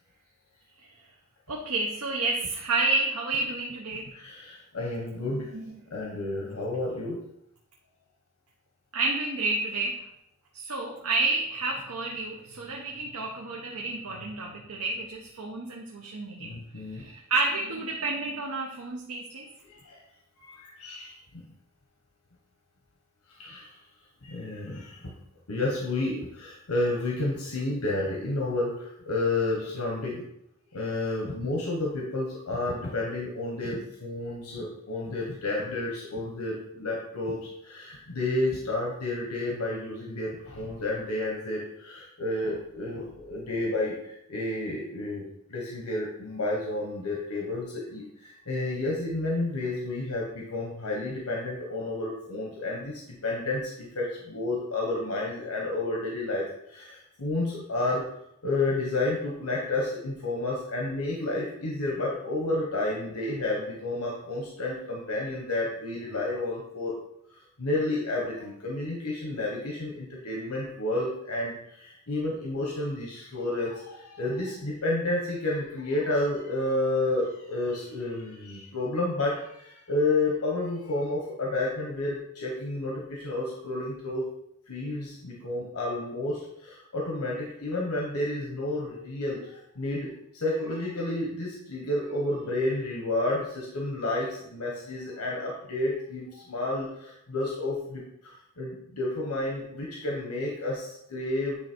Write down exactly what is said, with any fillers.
Okay, so yes, hi, how are you doing today? I am good. And uh, how are you? I'm doing great today. So, I have called you so that we can talk about a very important topic today, which is phones and social media. Mhm. Are we too dependent on our phones these days? Uh, yes, we uh, we can see that in our uh, surrounding, uh, most of the peoples are depending on their phones, on their tablets, on their laptops. They start their day by using their phones, and they end their uh, uh, day by uh, uh, placing their mobiles on their tables. Y- Uh, yes, in many ways, we have become highly dependent on our phones, and this dependence affects both our minds and our daily lives. Phones are uh, designed to connect us, inform us, and make life easier, but over time, they have become a constant companion that we rely on for nearly everything: communication, navigation, entertainment, work, and even emotional reassurance. Uh, this dependency can create a, uh, uh, s- um, problem, but uh, powerful form of attachment where checking notification or scrolling through feeds become almost automatic even when there is no real need. Psychologically, this trigger our brain reward system, likes, messages, and updates give small burst of dop- dopamine, which can make us crave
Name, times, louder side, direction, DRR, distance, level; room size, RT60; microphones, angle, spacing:
voice 1, 1.5-4.1 5.1-5.7 8.9-10.0 10.5-16.6 16.9-19.5, right 3 dB, 85° right, -1 dB, 1.0 m, -30 dB
voice 2, 4.1-5.5 5.9-7.2 16.4-17.1 19.7-20.0 20.4-21.4 23.4-23.7 24.2-25.1 25.5-30.2 30.7-45.2 45.5-58.0 58.4-67.0 67.3-84.2 84.7-101.6, left 2 dB, 90° left, -1 dB, 1.2 m, -31 dB
9.6 x 3.2 x 4.5 m, 0.76 s
head